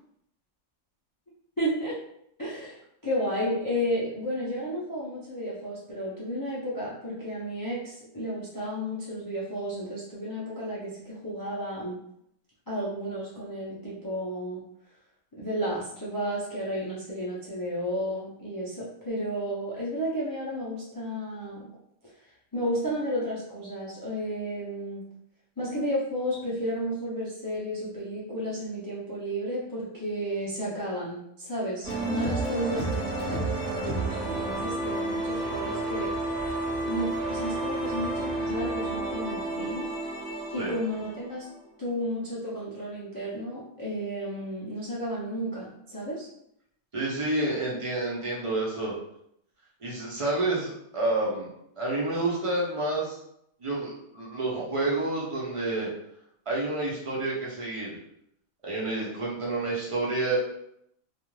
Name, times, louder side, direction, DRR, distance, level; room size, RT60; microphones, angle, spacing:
voice 1, 1.6-2.0 2.4-11.9 12.7-14.6 15.3-21.7 22.5-25.0 25.6-36.1 36.9-39.9 40.5-41.5 41.8-46.3, equal, 35° left, -8 dB, 0.3 m, -32 dB
sound 1, 31.8-41.7, right 2 dB, 30° right, 0.8 m, -31 dB
voice 2, 46.9-49.0 49.8-51.5 51.8-53.2 53.6-55.9 56.5-58.0 58.6-60.4, right 2 dB, 55° right, -5 dB, 0.3 m, -29 dB
2.4 x 2.4 x 3.0 m, 0.76 s
omnidirectional pair, 1.4 m